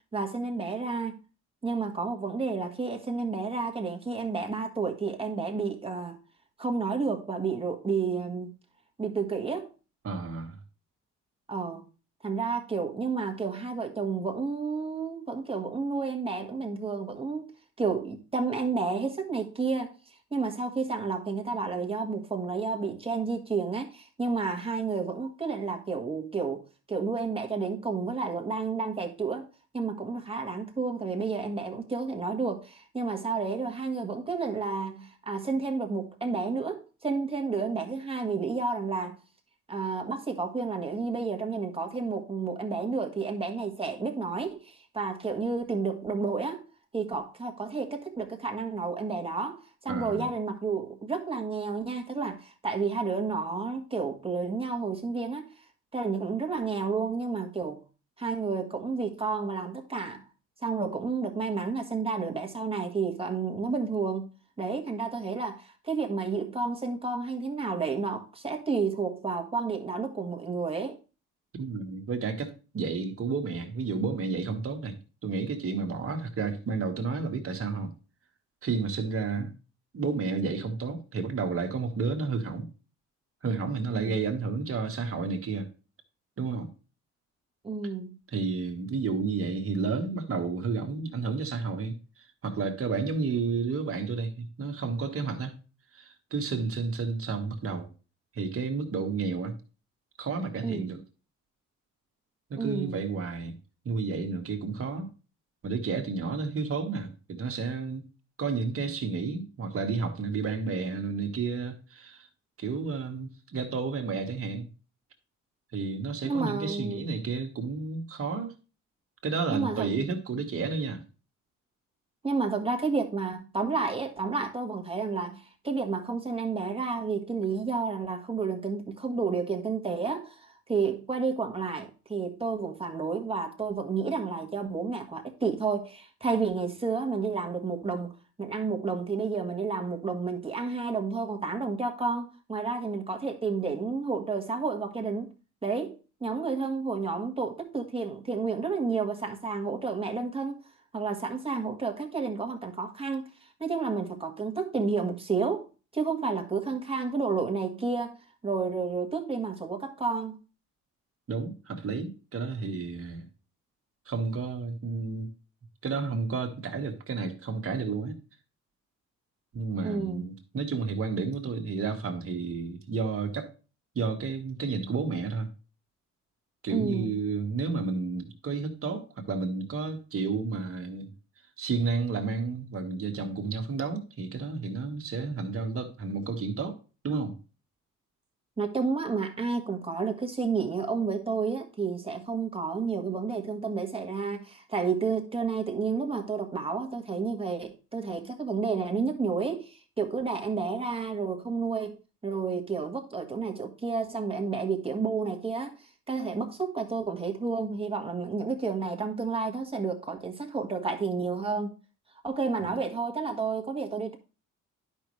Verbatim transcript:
và sinh em bé ra. Nhưng mà có một vấn đề là khi em sinh em bé ra cho đến khi em bé ba tuổi thì em bé bị ờ, không nói được và bị rộ- bị ừm, bị tự kỷ á. Ờ. Ờ, thành ra kiểu nhưng mà kiểu hai vợ chồng vẫn vẫn kiểu vẫn nuôi em bé vẫn bình thường, vẫn kiểu chăm em bé hết sức này kia. Nhưng mà sau khi sàng lọc thì người ta bảo là do một phần là do bị gen di truyền ấy, nhưng mà hai người vẫn quyết định là kiểu kiểu kiểu nuôi em bé cho đến cùng, với lại vẫn đang đang chạy chữa. Nhưng mà cũng là khá là đáng thương tại vì bây giờ em bé vẫn chưa thể nói được. Nhưng mà sau đấy rồi hai người vẫn quyết định là à, sinh thêm được một em bé nữa, sinh thêm đứa em bé thứ hai, vì lý do rằng là à, bác sĩ có khuyên là nếu như bây giờ trong gia đình có thêm một một em bé nữa thì em bé này sẽ biết nói và kiểu như tìm được đồng đội á, thì có có thể kích thích được cái khả năng nói của em bé đó. Xong rồi gia đình mặc dù rất là nghèo nha, tức là tại vì hai đứa nó kiểu lớn nhau hồi sinh viên á, gia đình cũng rất là nghèo luôn, nhưng mà kiểu hai người cũng vì con mà làm tất cả. Xong rồi cũng được may mắn là sinh ra đứa bé sau này thì còn nó bình thường. Đấy, thành ra tôi thấy là cái việc mà giữ con sinh con hay thế nào đấy nó sẽ tùy thuộc vào quan điểm đạo đức của mỗi người ấy. Đúng rồi. Với cả cách dạy của bố mẹ, ví dụ bố mẹ dạy không tốt này, tôi nghĩ cái chuyện mà bỏ, thật ra ban đầu tôi nói là biết tại sao không? Khi mà sinh ra bố mẹ dạy không tốt thì bắt đầu lại có một đứa nó hư hỏng, hư hỏng thì nó lại gây ảnh hưởng cho xã hội này kia, đúng không? Ừ. Thì ví dụ như vậy thì lớn bắt đầu hư hỏng ảnh hưởng cho xã hội, hoặc là cơ bản giống như đứa bạn tôi đây, nó không có kế hoạch á, cứ sinh sinh sinh xong bắt đầu thì cái mức độ nghèo á khó mà cải thiện Ừ. được, nó cứ như Ừ. vậy hoài, nuôi dạy rồi kia cũng khó. Mà đứa trẻ từ nhỏ nó thiếu thốn nè thì nó sẽ có những cái suy nghĩ, hoặc là đi học này, đi bạn bè rồi này kia, kiểu uh, gato với bạn bè chẳng hạn, thì nó sẽ nhưng có những mà cái suy nghĩ này kia cũng khó. Cái đó nhưng là mà tùy thật ý thức của đứa trẻ nữa nha. nhưng mà thật ra cái việc mà tóm lại ấy, tóm lại tôi vẫn thấy rằng là cái việc mà không sinh em bé ra vì cái lý do rằng là không đủ điều kiện không đủ điều kiện kinh tế á, thì quay đi quẩn lại thì tôi vẫn phản đối, và tôi vẫn nghĩ rằng là do bố mẹ quá ích kỷ thôi. Thay vì ngày xưa á, mình đi làm được một đồng mình ăn một đồng, thì bây giờ mình đi làm một đồng mình chỉ ăn hai đồng thôi, còn tám đồng cho con. Ngoài ra thì mình có thể tìm đến hỗ trợ xã hội hoặc gia đình. Đấy, nhóm người thân, hội nhóm tổ chức từ thiện thiện nguyện rất là nhiều và sẵn sàng hỗ trợ mẹ đơn thân, hoặc là sẵn sàng hỗ trợ các gia đình có hoàn cảnh khó khăn. Nói chung là mình phải có kiến thức tìm hiểu một xíu, chứ không phải là cứ khăng khăng cái đổ lỗi này kia, rồi rồi, rồi tước đi mạng sống của các con. Đúng, hợp lý, cái đó thì không có, cái đó không có cãi được, cái này không cãi được luôn á. Nhưng mà Ừ. nói chung thì quan điểm của tôi thì đa phần thì do cách, do cái cái nhìn của bố mẹ thôi. Kiểu như Ừ. nếu mà mình có ý thức tốt, hoặc là mình có chịu mà siêng năng làm ăn và vợ chồng cùng nhau phấn đấu, thì cái đó thì nó sẽ thành ra thành một câu chuyện tốt, đúng không? Nói chung á, mà ai cũng có được cái suy nghĩ như ông với tôi á, thì sẽ không có nhiều cái vấn đề thương tâm đấy xảy ra. Tại vì từ trưa nay tự nhiên lúc mà tôi đọc báo á, tôi thấy như vậy, tôi thấy các cái vấn đề này nó nhức nhối ấy. Kiểu cứ đẻ em bé ra rồi không nuôi, rồi kiểu vứt ở chỗ này chỗ kia, xong rồi em bé bị kiểu bô này kia á. Cái thể bức xúc, và tôi cũng thấy thương. Hy vọng là những những cái chuyện này trong tương lai nó sẽ được có chính sách hỗ trợ cải thiện nhiều hơn. Ok, mà nói vậy thôi, chắc là tôi có việc tôi đi.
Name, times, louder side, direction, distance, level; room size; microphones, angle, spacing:
voice 1, 0.1-1.2 1.6-6.2 6.6-8.5 9.0-9.7 11.5-11.8 12.2-17.5 17.8-19.9 20.3-29.5 29.7-39.2 39.7-46.7 46.9-55.5 55.9-57.8 58.2-60.2 60.6-64.3 64.6-71.0 83.9-84.1 87.6-88.2 100.6-100.9 102.6-103.0 116.2-117.0 119.5-119.9 122.2-145.3 145.6-150.6 150.9-155.7 155.9-158.2 158.4-160.4 169.8-170.2 176.7-177.2 188.6-202.0 202.2-211.7 212.2-214.2, right 4 dB, 20° right, 1.7 m, -31 dB
voice 2, 10.0-10.6 49.9-50.3 71.6-77.9 78.6-79.5 79.9-82.7 83.4-85.7 86.4-86.7 88.3-92.0 92.4-95.5 95.9-97.9 98.3-99.5 100.2-101.0 102.5-103.6 103.8-105.1 105.6-108.0 108.4-112.3 112.6-114.7 115.7-118.5 119.2-121.0 161.3-163.3 164.1-165.3 165.8-168.2 169.5-173.5 173.9-175.5 176.6-181.1 181.6-186.8 187.0-187.3 212.6-212.8, right 4 dB, 45° right, 1.7 m, -31 dB
11.0 x 5.4 x 3.2 m
cardioid pair, 90°, 30 cm